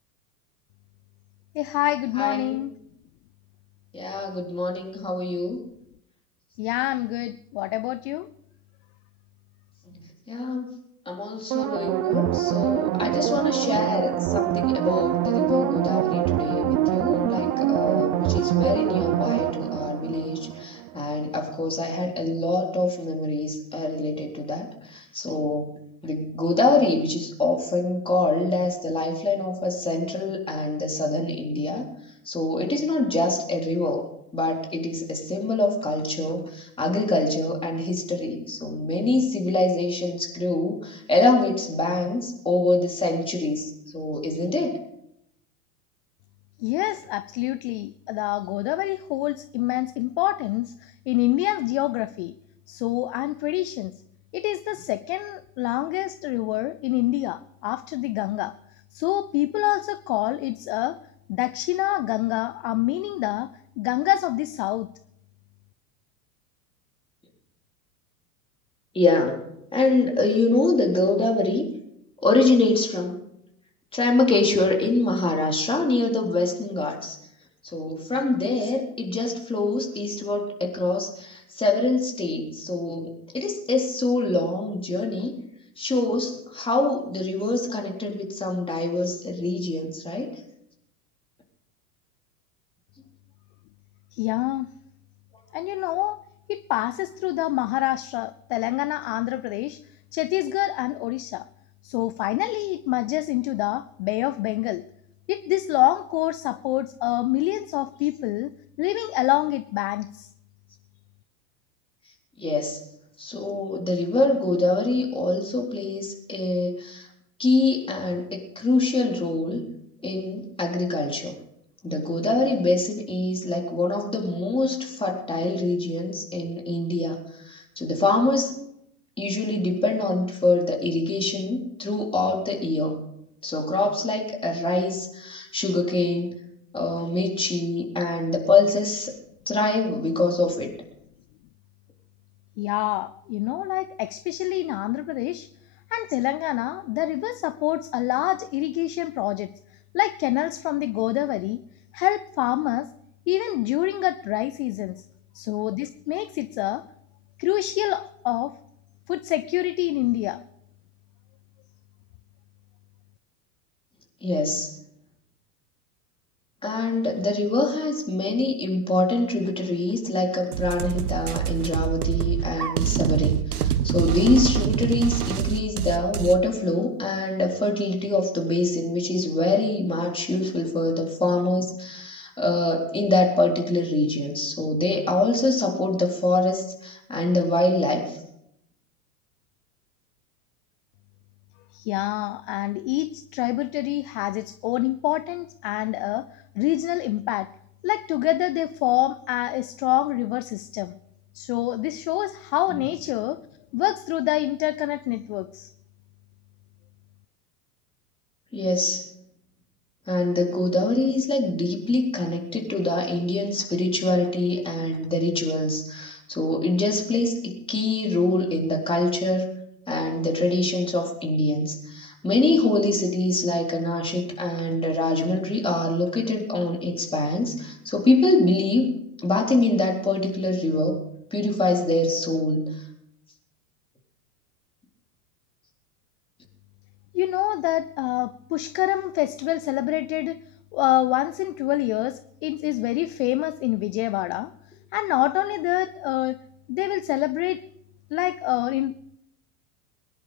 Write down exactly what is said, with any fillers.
Hey, hi, good Hi. morning. Yeah, good morning. How are you? Yeah, I'm good. What about you? Yeah, I'm also doing good. So I just want to share something about the river Godavari today with you, like uh, which is very nearby to our village. And of course, I had a lot of memories uh, related to that. So the Godavari, which is often called as the lifeline of a central and the southern India. So it is not just a river, but it is a symbol of culture, agriculture, and history. So many civilizations grew along its banks over the centuries. So, isn't it? Yes, absolutely. The Godavari holds immense importance in India's geography, so and traditions. It is the second longest river in India after the Ganga. So people also call it a Dakshina Ganga, uh, meaning the Gangas of the south. Yeah. And uh, you know, the Godavari originates from Trimbakeshwar in Maharashtra near the Western Ghats. So from there, it just flows eastward across several states. So it is a so long journey, shows how the rivers connected with some diverse regions, right? Yeah. And you know, it passes through the Maharashtra, Telangana, Andhra Pradesh, Chhattisgarh, and Odisha. So finally, it merges into the Bay of Bengal. It, this long course supports uh, millions of people living along its banks. Yes. So the river Godavari also plays a key and a crucial role in agriculture. The Godavari basin is like one of the most fertile regions in India. So the farmers usually depend on it for the irrigation throughout the year. So crops like rice, sugarcane, uh, mirchi, and the pulses thrive because of it. Yeah, you know, like especially in Andhra Pradesh and Telangana, the river supports a large irrigation projects like canals from the Godavari help farmers even during a dry seasons. So this makes it a crucial of food security in India. Yes. And the river has many important tributaries like a Pranahita, Indravati, and Sabari. So these tributaries increase the water flow and fertility of the basin, which is very much useful for the farmers uh, in that particular region. So they also support the forests and the wildlife. Yeah, and each tributary has its own importance and a regional impact. Like together, they form a, a strong river system. So, this shows how nature works through the interconnect networks. Yes. And the Godavari is like deeply connected to the Indian spirituality and the rituals. So it just plays a key role in the culture and the traditions of Indians. Many holy cities like Nashik and Rajahmundry are located on its banks. So people believe bathing in that particular river purifies their soul. You know that uh, Pushkaram festival celebrated uh, once in twelve years it is very famous in Vijayawada. And not only that, uh, they will celebrate like uh, in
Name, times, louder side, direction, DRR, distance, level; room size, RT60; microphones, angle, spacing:
voice 1, 1.5-2.7 6.6-8.3 46.6-52.3 52.7-53.9 54.3-58.5 58.9-61.0 61.3-63.5 63.8-64.9 94.1-94.7 95.5-96.2 96.5-99.8 100.1-101.4 101.8-104.8 105.3-108.5 108.8-110.3 142.6-145.5 145.9-149.5 149.9-151.6 151.9-152.9 153.3-155.1 155.3-156.8 157.4-158.5 159.1-160.4 191.7-197.5 197.8-201.0 201.3-203.4 203.7-205.7 237.1-240.4 240.7-244.5 244.9-246.4 246.7-247.6 248.1-248.9, left 18 dB, 35° left, 16 dB, 0.5 m, -26 dB
voice 2, 2.2-2.6 3.9-5.6 9.9-10.0 10.3-10.7 11.1-25.7 26.0-31.8 32.3-34.0 34.3-44.7 68.9-69.4 69.7-71.7 72.2-73.2 73.9-77.2 77.7-85.3 85.8-90.3 112.4-112.8 113.2-117.1 117.4-119.6 120.0-121.3 121.8-127.2 127.4-128.6 129.2-133.0 133.4-136.4 136.7-139.1 139.5-140.7 164.2-164.7 166.6-188.2 202.7-202.8 208.5-209.1 210.1-219.5 219.9-228.9 229.2-231.0 231.3-232.8, left 2 dB, 10° left, 0 dB, 3.8 m, -24 dB
sound 1, 11.5-20.9 21.2-21.3, right 16 dB, 35° right, 0.6 m, -24 dB
sound 2, 170.5-176.4, right 10 dB, 70° right, 1.2 m, -25 dB
22.5 x 10.5 x 5.1 m, 0.77 s
figure-of-eight pair, 95°, 47 cm